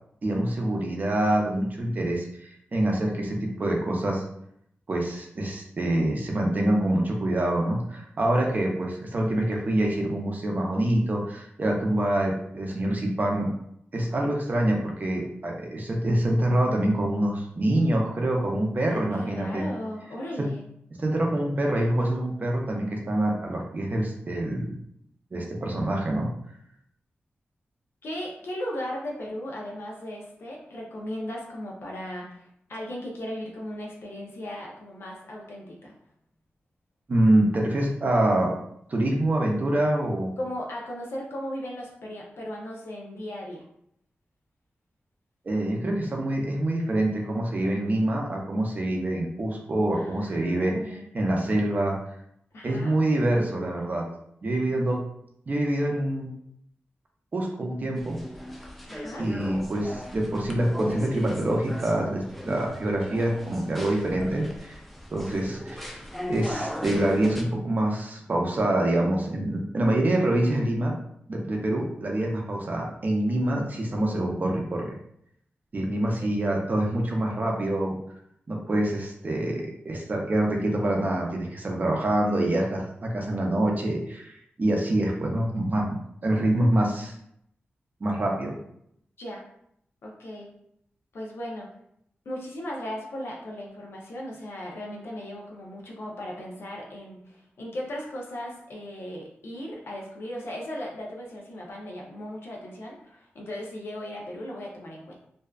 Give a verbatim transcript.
digamos, seguridad o mucho interés en hacer que ese tipo de cosas pues, este, se mantengan con mucho cuidado, ¿no? Ahora que, pues, esta última vez que fui ya hicieron un museo más bonito, ya la tumba de- del señor Zipán es algo extraña porque ah, está está enterrado también con unos niños, creo, con un perro, Ah, qué imagínate. raro. Está, Órale. está enterrado con un perro, hay los huesos de un perro también que están a, a los pies del, del- de este personaje, ¿no? ¿Qué, qué lugar de Perú, además de este, recomiendas como para alguien que quiera vivir como una experiencia como más auténtica? Mm, ¿te refieres a turismo, aventura o...? Como a conocer cómo viven los peria- peruanos en día a día. Eh, yo creo que está muy, es muy diferente cómo se vive en Lima a cómo se vive en Cusco o cómo se vive Ah, en la selva. Es ajá. muy diverso, la verdad. Yo he vivido en, do- yo he vivido en Cusco un tiempo Ajá. y pues de por sí las condiciones climatológicas, es- la geografía es como que algo diferente. Entonces, es, eh, la vida es un poco más pausada, digamos. En, en la mayoría de provincias de Lima, de, de Perú, la vida es más pausada. En Lima sí estamos en un corre-corre. Y en Lima sí ya todo es mucho más rápido, no puedes este, estar, quedarte quieto para nada, tienes que estar trabajando y llegas a casa a casa en la noche y así es, pues, ¿no? Más, el ritmo es más, más rápido. Ya, ok. Pues bueno, muchísimas gracias por la, por la información. O sea, realmente me llevo como mucho como para pensar en, en qué otras cosas eh, ir a descubrir. O sea, eso la, la tumba del señor Zimapán me llamó mucho la atención. Entonces, si llego a ir a Perú, lo voy a tomar en cuenta.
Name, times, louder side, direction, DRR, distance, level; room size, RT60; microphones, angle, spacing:
voice 1, 0.2-4.2 4.9-13.5 13.9-19.7 20.4-20.5 21.0-24.7 25.3-26.3 37.1-38.5 38.9-40.3 45.5-52.0 52.6-54.0 54.4-55.0 55.5-56.3 57.3-58.2 59.2-64.7 65.1-66.0 66.3-70.9 71.3-75.0 75.7-78.0 78.5-86.0 86.2-87.1 88.0-88.6, right 1 dB, 45° right, 0 dB, 0.5 m, -26 dB
voice 2, 18.9-20.6 28.0-35.9 40.4-43.6 49.9-51.1 52.5-53.0 58.9-59.2 89.2-89.4 90.0-90.5 91.1-91.7 92.3-105.2, equal, 80° left, -1 dB, 0.6 m, -37 dB
sound 1, 58.0-67.4, equal, 5° left, 0.4 m, -38 dB
2.6 x 2.2 x 2.3 m, 0.72 s
wide cardioid pair, 80°, 4 cm